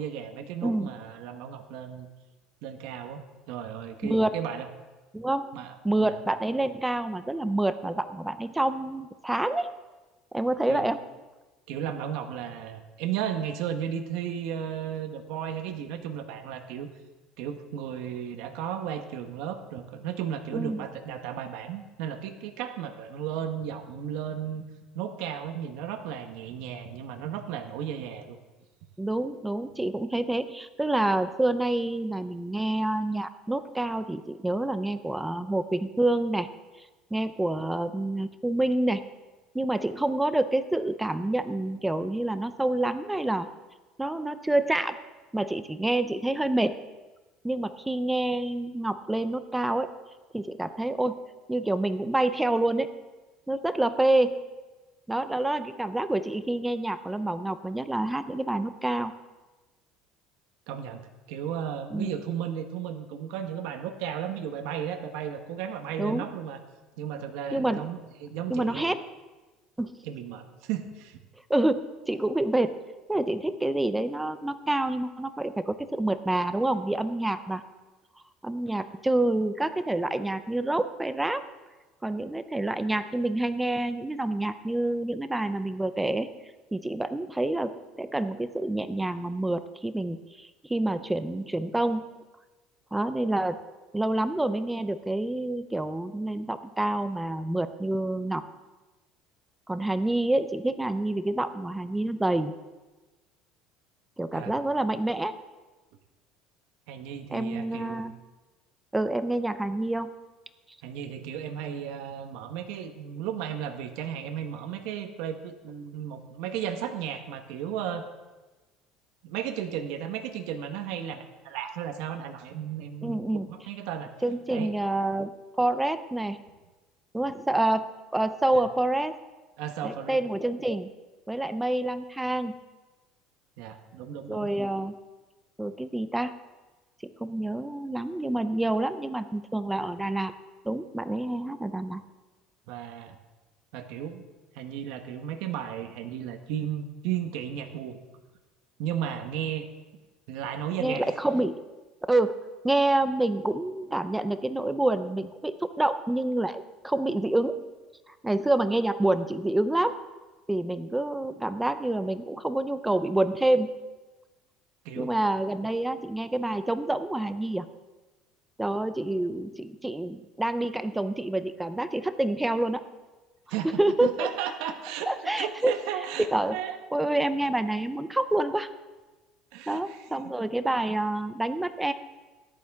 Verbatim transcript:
Da gà mấy cái nút Ừm. mà Lâm Bảo Ngọc lên lên cao á, trời ơi cái Mượt, cái bài đó đúng không? mà Mượt, ừm, bạn ấy lên cao mà rất là mượt và giọng của bạn ấy trong, sáng ấy. Em có thấy kiểu vậy không? kiểu Lâm Bảo Ngọc là em nhớ ngày xưa hình như đi thi ờ, The Voice hay cái gì, nói chung là bạn là kiểu kiểu người đã có qua trường lớp rồi, nói chung là kiểu được Ừm, đào tạo bài bản, nên là cái cái cách mà bạn lên giọng lên nốt cao ấy, nhìn nó rất là nhẹ nhàng nhưng mà nó rất là nổi da gà luôn. đúng đúng, chị cũng thấy thế. Tức là xưa nay này mình nghe nhạc nốt cao thì chị nhớ là nghe của Hồ Quỳnh Hương này, nghe của ừm, Thu Minh này, nhưng mà chị không có được cái sự cảm nhận kiểu như là nó sâu lắng hay là nó nó chưa chạm, mà chị chỉ nghe chị thấy hơi mệt. Nhưng mà khi nghe Ngọc lên nốt cao ấy thì chị cảm thấy ôi, như kiểu mình cũng bay theo luôn ấy, nó rất là phê. Đó đó, đó là cái cảm giác của chị khi nghe nhạc của Lâm Bảo Ngọc, và nhất là hát những cái bài nốt cao. Công nhận, kiểu ờ, ví dụ Ừ, Thu Minh thì Thu Minh cũng có những cái bài nốt cao lắm, ví dụ bài bay đó, bài bay là cố gắng là bay lên nóc đúng. luôn mà, nhưng mà thực ra nhưng mà giống giống nhưng mà nó chị là hét. em bị mệt. Ừ, chị cũng bị mệt. Thế là chị thích cái gì đấy nó nó cao nhưng mà nó phải phải có cái sự mượt mà, đúng không? Vì âm nhạc mà, âm nhạc trừ các cái thể loại nhạc như rock hay rap, còn những cái thể loại nhạc như mình hay nghe, những cái dòng nhạc như những cái bài mà mình vừa kể, thì chị vẫn thấy là sẽ cần một cái sự nhẹ nhàng và mượt khi mình khi mà chuyển chuyển tông. Đó nên là lâu lắm rồi mới nghe được cái kiểu lên giọng cao mà mượt như Ngọc. Còn Hà Nhi ấy, chị thích Hà Nhi vì cái giọng của Hà Nhi nó dày, kiểu cảm giác rất là mạnh mẽ. Hàn Nhi thì à, Em kiểu à, ừ em nghe nhạc Hà Nhi không? Hàn Nhi thì kiểu em hay à, mở mấy cái lúc mà em làm việc chẳng hạn, em hay mở mấy cái play một mấy cái danh sách nhạc mà kiểu ờ, mấy cái chương trình vậy ta, mấy cái chương trình mà nó hay là Đà Lạt hay là sao anh, Đà Lạt em Ừ, em ừ. quên mất mấy cái tên này Chương trình để uh, Forest này, đúng không? Sa- uh, uh, Soul of Forest, à, sau đấy, tên của chương trình. Với lại Mây Lang Thang, dạ đúng đúng đúng. rồi uh, rồi cái gì ta, chị không nhớ lắm nhưng mà nhiều lắm, nhưng mà thường là ở Đà Lạt. Đúng, bạn ấy hay hát ở Đà Lạt. và và kiểu Hàn Nhi là kiểu mấy cái bài Hàn Nhi là chuyên chuyên trị nhạc buồn nhưng mà nghe lại nổi da Nghe gà. lại không bị, ừ, nghe mình cũng cảm nhận được cái nỗi buồn, mình cũng bị xúc động nhưng lại không bị dị ứng. Ngày xưa mà nghe nhạc buồn chị dị ứng lắm, vì mình cứ cảm giác như là mình cũng không có nhu cầu bị buồn thêm. Nhưng Kiểu mà gần đây á, chị nghe cái bài Trống Rỗng của Hà Nhi à, trời ơi, chị chị chị đang đi cạnh chồng chị và chị cảm giác chị thất tình theo luôn á. Chị bảo ôi ôi em nghe bài này em muốn khóc luôn quá. Đó, xong rồi cái bài à, Đánh Mất Em,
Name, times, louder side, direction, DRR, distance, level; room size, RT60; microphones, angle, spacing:
voice 1, 0.0-2.1 2.6-4.7 5.5-6.2 10.7-10.9 11.7-16.9 17.4-24.6 24.9-28.4 60.7-66.6 67.0-68.8 70.0-71.2 104.3-104.5 106.9-108.1 110.8-118.0 119.2-123.2 123.5-124.1 124.5-124.7 128.5-128.7 129.6-130.2 133.6-134.5 142.7-143.2 143.7-144.2 144.5-148.0 148.8-149.7 150.3-151.0 164.8-165.1 173.5-176.8 179.5-180.0, right 9 dB, 75° right, 6 dB, 1.1 m, -34 dB
voice 2, 5.1-5.5 5.8-9.7 10.3-11.0 20.5-20.8 29.0-36.5 37.1-39.0 39.5-43.5 44.0-45.0 45.3-46.8 47.4-49.9 50.3-51.2 51.5-52.9 53.5-54.4 55.1-59.1 61.9-62.1 66.0-66.3 67.5-67.8 68.5-69.0 69.8-69.9 71.5-71.8 72.1-72.7 73.1-77.6 78.4-81.4 82.0-86.3 86.7-87.7 88.0-92.1 92.9-93.6 93.9-98.4 99.7-102.5 104.2-105.3 107.3-108.1 108.9-110.1 123.0-123.5 124.2-126.4 127.1-129.1 129.8-130.9 131.3-132.6 134.3-135.0 135.6-136.3 137.0-140.3 140.6-142.0 150.8-151.6 152.1-152.4 152.6-157.5 158.2-159.9 160.5-163.7 165.0-167.6 168.6-172.8 173.8-174.3 175.1-175.7 176.3-176.6 176.9-178.7 179.7-181.9, right 1 dB, 5° right, 11 dB, 0.5 m, -27 dB
13.5 x 11.0 x 3.5 m, 1.2 s
cardioid pair, 155°, 0 cm